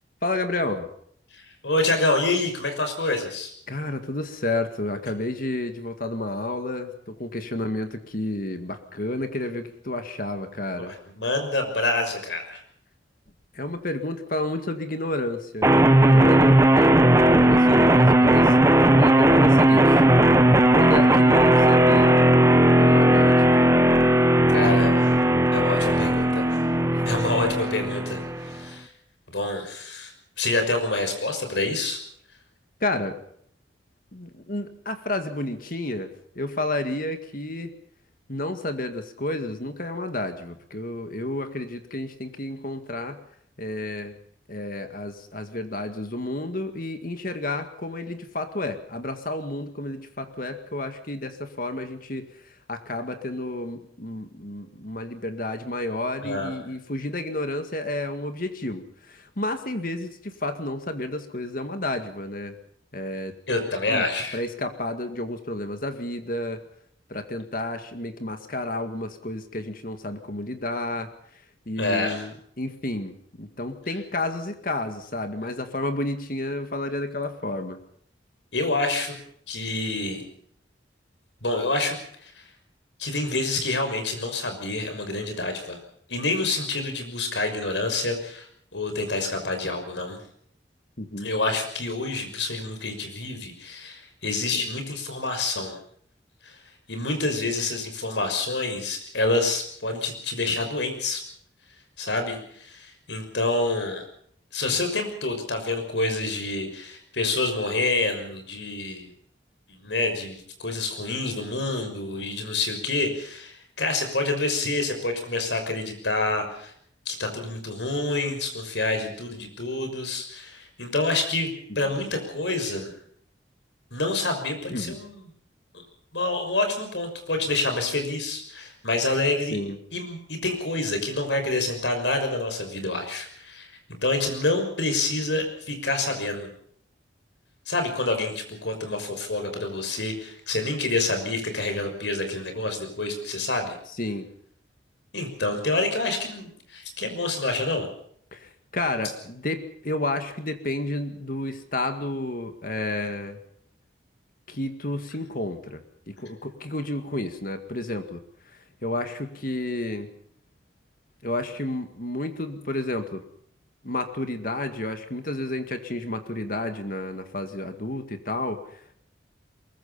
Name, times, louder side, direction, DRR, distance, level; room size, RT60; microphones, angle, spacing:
voice 1, 0.2-0.9 3.7-10.9 13.5-20.1 20.7-22.2 22.8-23.7 26.9-27.1 32.8-33.2 34.1-37.7 38.3-43.2 43.6-44.2 44.5-62.6 62.9-63.4 63.9-64.0 64.3-66.6 67.1-77.8 91.0-91.3 121.7-121.9 124.7-125.0 129.5-129.8 144.0-144.3 148.3-153.4 154.5-160.1 161.2-163.2 163.8-168.9, left 2 dB, 50° left, 8 dB, 2.0 m, -31 dB
voice 2, 1.3-3.5 10.8-12.6 17.7-18.1 24.5-24.9 25.5-26.6 27.1-28.9 29.3-30.1 30.4-32.0 56.2-56.7 63.5-64.4 71.8-72.3 78.5-79.2 79.5-80.2 81.4-82.3 83.0-85.8 86.1-88.5 88.7-90.2 91.2-95.8 96.4-96.6 96.9-101.2 102.0-104.0 104.5-109.1 109.7-116.7 117.1-122.9 123.9-125.2 125.7-125.8 126.1-129.6 129.9-136.5 137.7-143.8 145.1-147.9, left 2 dB, 85° left, 6 dB, 6.1 m, -27 dB
sound 1, 15.6-28.6, right 1 dB, 15° right, 1.1 m, -17 dB
23.0 x 22.0 x 5.7 m, 0.65 s
head